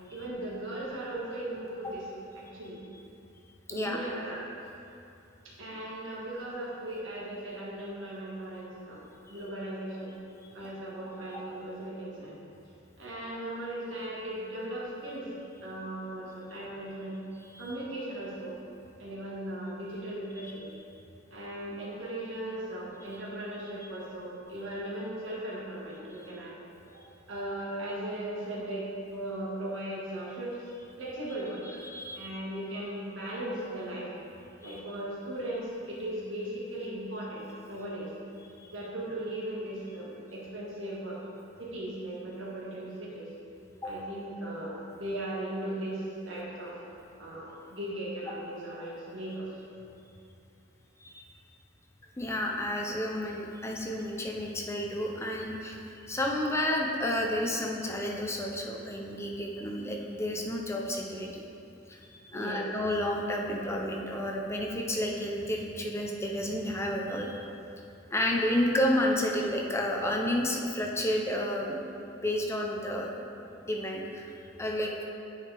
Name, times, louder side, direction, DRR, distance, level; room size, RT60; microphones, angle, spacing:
voice 1, 0.1-2.1 2.4-2.8 3.7-4.5 5.6-9.0 9.3-10.1 10.5-12.3 13.0-15.3 15.6-17.2 17.6-18.6 19.0-20.7 21.3-26.5 26.8-30.6 31.0-31.8 32.2-34.1 34.6-38.1 38.7-41.2 41.6-43.3 43.8-49.5 62.3-62.6, right 1 dB, 90° right, -6 dB, 1.8 m, -38 dB
voice 2, 3.7-4.1 11.3-11.4 17.5-17.6 20.4-20.5 31.7-32.3 34.6-34.7 38.6-38.7 43.8-43.9 51.0-51.2 52.2-61.4 61.9-67.5 68.1-73.2 73.6-74.2 74.6-75.0, left 1 dB, 15° left, 0 dB, 0.6 m, -31 dB
9.6 x 4.9 x 3.4 m, 2.7 s
head